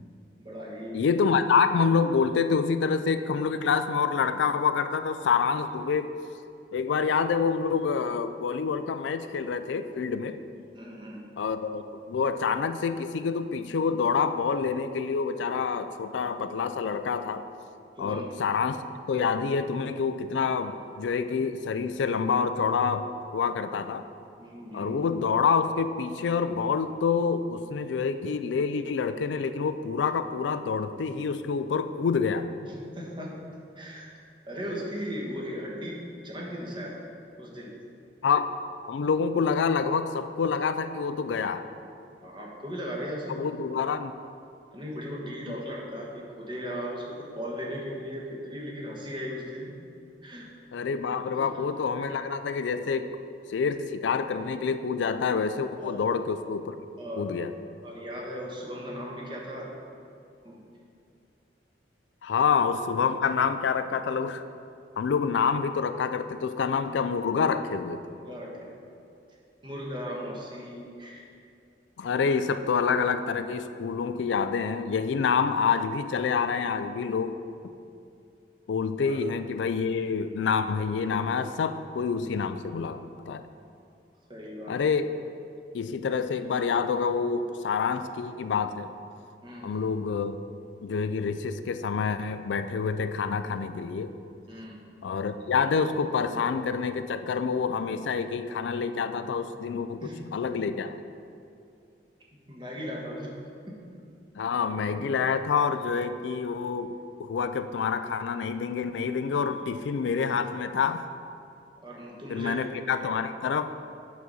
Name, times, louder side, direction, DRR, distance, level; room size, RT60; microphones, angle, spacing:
voice 1, 0.4-1.1 10.7-11.2 18.0-18.3 21.7-21.9 24.4-24.9 32.6-33.4 33.8-34.1 34.5-36.9 37.4-37.8 42.2-43.4 44.7-49.7 50.2-50.5 51.2-51.6 51.9-52.1 55.8-56.0 57.0-57.3 57.8-59.7 60.4-60.6 68.2-68.5 69.6-71.2 79.0-79.2 84.3-84.7 89.4-89.8 94.5-94.8 100.0-100.3 102.5-103.4 111.8-112.5 112.9-113.1, equal, 30° right, -3 dB, 1.2 m, -37 dB
voice 2, 0.9-6.1 6.7-10.4 11.4-17.4 18.0-18.8 19.1-24.0 24.7-32.5 38.2-38.5 38.9-41.7 43.3-44.1 45.5-45.6 50.7-53.1 53.5-56.7 57.2-57.5 62.2-64.4 65.0-68.0 72.0-77.4 78.7-83.0 83.3-83.4 84.7-85.1 85.7-88.9 89.6-90.4 90.8-94.1 95.0-101.0 104.4-106.9 107.2-111.1 112.3-113.7, left 5 dB, 90° left, 11 dB, 0.4 m, -27 dB
8.2 x 4.1 x 6.3 m, 2.5 s
head